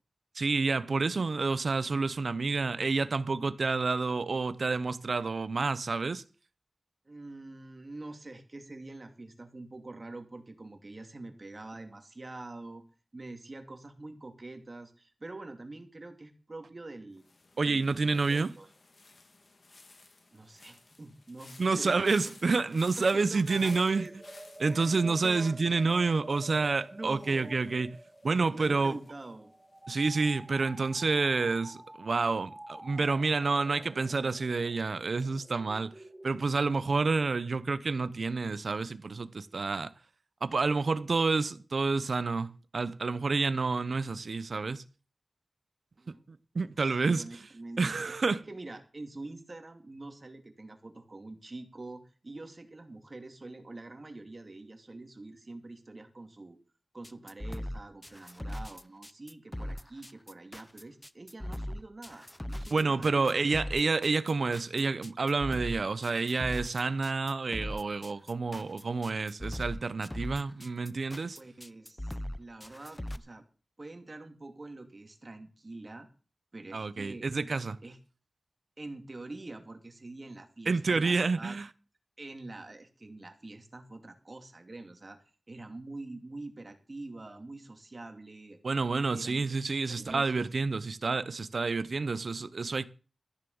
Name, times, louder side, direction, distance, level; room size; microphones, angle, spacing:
voice 1, 0.3-6.2 17.6-18.5 21.6-24.1 24.6-27.9 28.2-28.9 29.9-35.9 36.2-39.9 40.4-44.8 46.1-46.2 46.5-47.5 47.8-48.4 62.7-71.4 76.7-77.8 80.7-81.7 88.6-92.8, right 4 dB, 75° right, 0.8 m, -29 dB
voice 2, 7.1-12.8 13.1-17.2 17.6-18.7 20.3-22.0 23.0-24.1 24.7-25.9 26.9-27.6 28.5-29.5 46.0-46.2 46.8-56.6 56.9-63.3 71.4-73.4 73.8-76.1 76.5-77.3 77.8-78.0 78.8-81.6 82.2-88.6 89.0-89.6 89.9-90.5, right 2 dB, 45° right, 2.6 m, -45 dB
Walking through dry leaves close-by and afar, 17.2-30.2 30.5-30.9, left 3 dB, 75° left, 2.9 m, -56 dB
sound 1, 23.2-36.5, right 1 dB, 15° right, 1.5 m, -50 dB
sound 2, 57.0-73.2, left 1 dB, 15° left, 0.8 m, -39 dB
14.0 x 7.1 x 7.1 m
wide cardioid pair, 75°, 0 cm